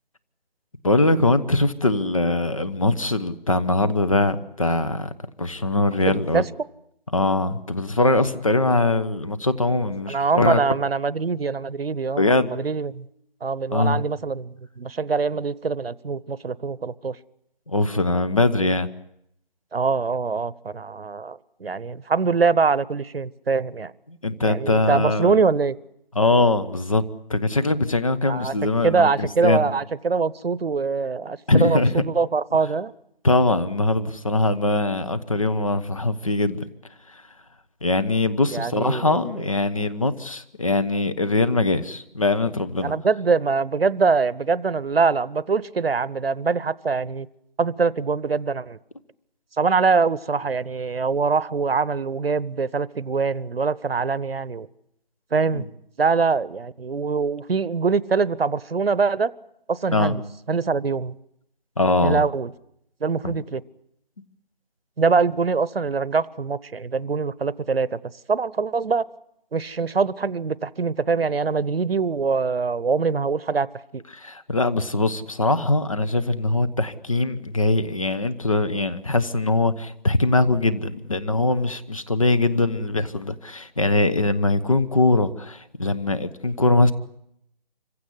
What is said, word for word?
بقول لك، هو انت شفت ال- الماتش بتاع النهارده ده بتاع برشلونة والريال أو- الكلاسيكو. اه انت بتتفرج اصلا تقريبا على الماتشات عموما، مش انا اه بتتفرج ما على انا ما كل. انا مدريدي انا مدريدي اه بجد. مدريدي من اه من وانا عندي اه. مثلا بشجع ريال مدريد كده من ألفين واتناشر ألفين وتلتاشر. اوف، ده من بدري يعني. اه اه اه فانا يعني الحمد لله بقى على كل شيء، انت فاهم يعني. انت انت يعني انت برشلوني ولا ايه؟ اه بالظبط، انت كان شكلك بتشجعه كام، مش عشان زمان كده عشان كده كريستيانو. عشان كده مبسوط وعشان كده مبسوط بقى وفرحان ها. طبعا النهارده بصراحة ده أكتر يوم أنا فرحان فيه جدا. يعني بص، يعني بصراحة يعني الماتش، يعني الريال ما جاش بأمانة ربنا. انا بجد ما بجد بجد انا لا لا ما تقولش كده يا عم، ده مبابي حتى يعني حاطط ثلاث اجوان بجد. انا صعبان عليا قوي الصراحه، يعني هو راح وعمل وجاب ثلاث اجوان، الولد كان عالمي يعني و- فاهم. لا لا يعني و- وفي الجون الثالث بتاع برشلونه بقى ده اصلا اه. هندس هندس على ديوم من اه. الاول. ده المفروض يتلغي. ده بقى الجون اللي اصلا اللي رجعكم في الماتش، يعني ده الجون اللي خلاكم ثلاثه. بس طبعا خلاص بقى، مش مش هقعد اتحجج بالتحكيم، انت فاهم يعني. انا مدريدي و- وعمري ما هقول حاجه على التحكيم. لا بس بص، بصراحة أنا شايف إن هو التحكيم جاي، يعني انتوا يعني حاسس إن هو التحكيم معاكوا جدا، لأن هو مش مش طبيعي جدا اللي بيحصل ده. يعني لما يكون كورة، لما تكون كورة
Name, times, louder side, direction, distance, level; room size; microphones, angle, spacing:
voice 1, 0.8-5.1 5.4-6.4 7.1-10.6 12.2-12.6 13.7-14.0 17.7-18.9 24.1-25.4 26.1-27.0 27.3-29.7 31.5-32.0 33.2-36.6 37.1-37.2 37.8-42.9 55.5-55.6 59.9-60.2 61.8-62.2 63.2-63.3 74.1-86.9, left 2 dB, 35° left, 1.0 m, -22 dB
voice 2, 6.1-6.4 10.1-13.1 13.4-17.2 19.7-23.9 24.4-25.8 28.3-28.5 28.8-32.9 38.5-39.3 42.8-47.3 47.6-48.8 49.6-54.7 55.3-55.7 56.0-59.3 59.7-60.2 60.5-61.2 62.0-62.5 63.0-63.6 65.0-68.0 68.3-69.0 69.5-73.7 73.9-74.0, right 4 dB, 85° right, 0.9 m, -23 dB
25.5 x 16.0 x 9.8 m
figure-of-eight pair, 175°, 29 cm